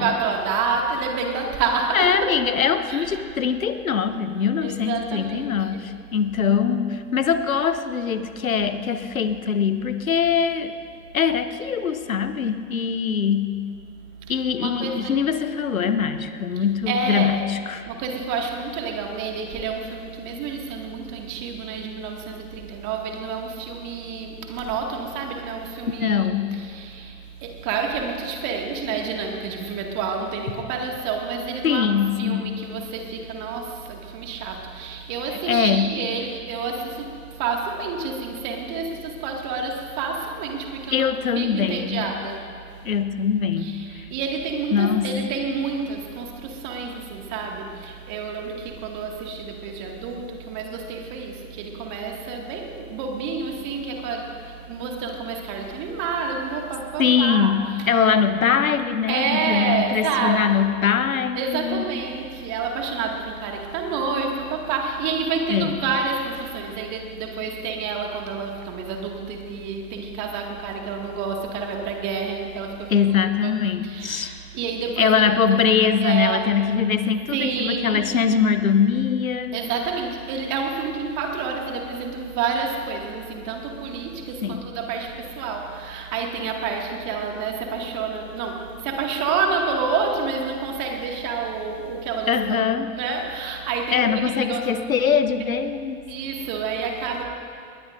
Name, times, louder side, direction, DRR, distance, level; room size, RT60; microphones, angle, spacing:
voice 1, 0.0-2.4 2.9-3.3 4.4-5.8 14.2-15.1 16.5-17.5 17.9-43.0 43.6-58.0 59.1-60.7 61.3-75.2 75.7-75.8 76.0-76.5 77.3-78.1 79.5-94.8 96.1-97.2, right 5 dB, 45° right, 1 dB, 2.1 m, -29 dB
voice 2, 1.9-10.8 11.1-13.5 14.3-17.8 25.9-26.5 31.6-32.6 35.5-35.9 40.9-42.0 42.8-43.7 43.9-44.0 44.7-45.1 57.0-61.8 65.5-65.7 72.9-74.3 75.0-79.6 84.4-84.7 92.3-92.9 93.9-96.0, left 7 dB, 80° left, 10 dB, 0.9 m, -22 dB
20.0 x 19.5 x 2.6 m, 2.3 s
figure-of-eight pair, 80°, 40 cm